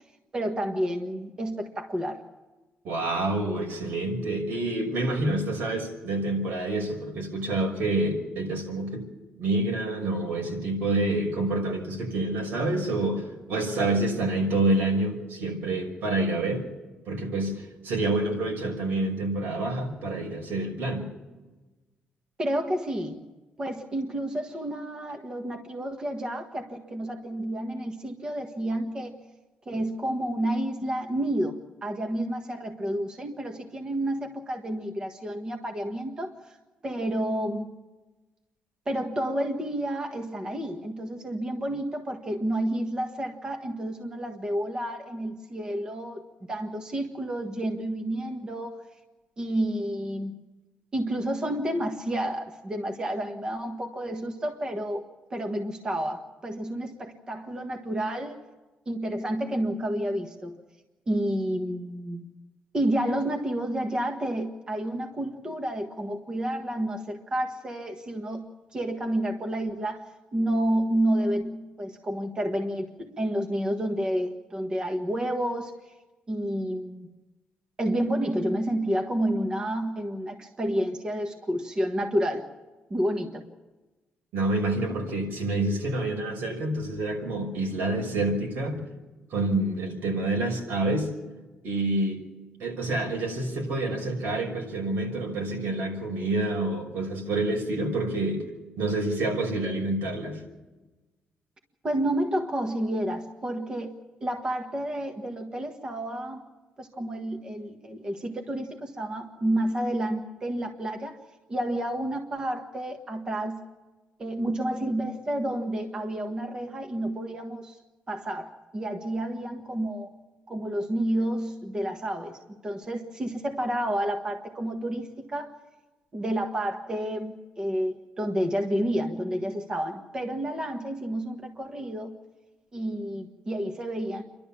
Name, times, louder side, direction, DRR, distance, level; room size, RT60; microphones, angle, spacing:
voice 1, 0.3-2.2 22.4-23.3 23.6-29.2 29.7-36.6 36.8-37.7 38.9-46.2 46.5-48.8 49.4-50.4 50.9-55.0 55.3-58.4 58.9-60.6 61.1-62.4 62.7-68.5 68.7-70.1 70.3-75.7 76.3-77.1 77.8-82.5 82.9-83.4 101.8-103.9 104.2-106.4 106.8-111.2 111.5-113.6 114.2-117.7 118.1-120.1 120.5-122.4 122.6-125.5 126.1-132.2 132.7-134.2, right 1 dB, 25° right, 3 dB, 1.6 m, -30 dB
voice 2, 2.8-9.1 9.4-16.7 17.1-21.1 84.3-88.8 89.3-91.1 91.6-92.2 92.6-98.4 98.8-100.4, right 2 dB, 85° right, 1 dB, 5.8 m, -28 dB
29.5 x 12.0 x 7.2 m, 1.1 s
cardioid pair, 165°, 4 cm